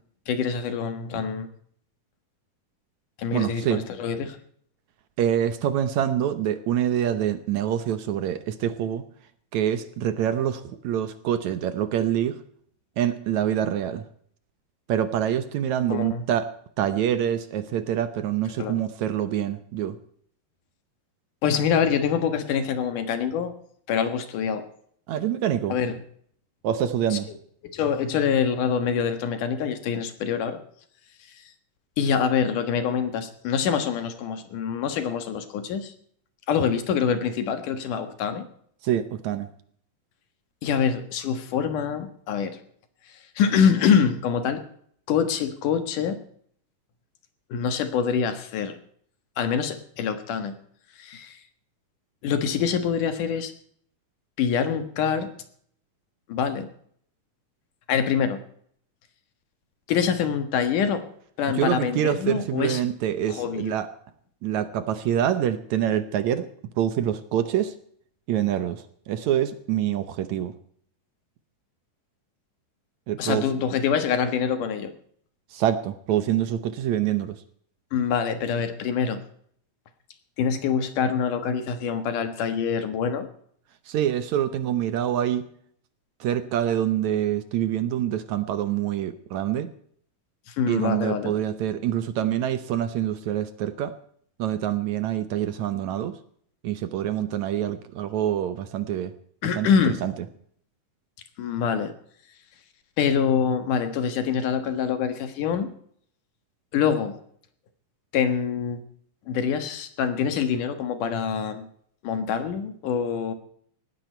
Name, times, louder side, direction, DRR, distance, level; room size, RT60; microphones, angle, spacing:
voice 1, 0.3-1.5 3.2-4.4 15.9-16.2 18.6-18.7 21.4-23.5 23.9-24.7 25.7-26.0 27.1-27.2 27.7-30.6 32.0-35.9 36.5-38.5 40.6-42.6 43.4-44.6 45.1-46.2 47.5-48.8 49.4-50.6 51.0-51.4 52.2-53.5 54.4-55.3 56.3-56.7 57.9-58.4 59.9-61.1 61.4-62.8 63.3-63.7 73.2-74.9 77.9-79.2 80.4-83.3 90.5-91.3 99.4-100.0 101.4-101.9 103.0-105.7 106.7-107.2 108.1-108.8 109.3-111.7 112.0-113.3, left 7 dB, 75° left, 9 dB, 3.0 m, -25 dB
voice 2, 3.3-3.8 5.2-9.0 9.5-12.4 13.0-14.1 14.9-16.5 16.8-20.0 25.1-25.8 26.6-27.3 38.8-39.5 61.5-63.9 64.4-66.5 66.8-67.7 68.3-70.5 73.1-73.5 75.5-77.4 83.9-85.5 86.2-89.7 90.7-93.9 94.4-96.2 96.6-99.1 99.6-99.7 100.0-100.1, right 10 dB, 70° right, 11 dB, 2.1 m, -26 dB
19.0 x 15.5 x 4.5 m, 0.63 s
omnidirectional pair, 3.8 m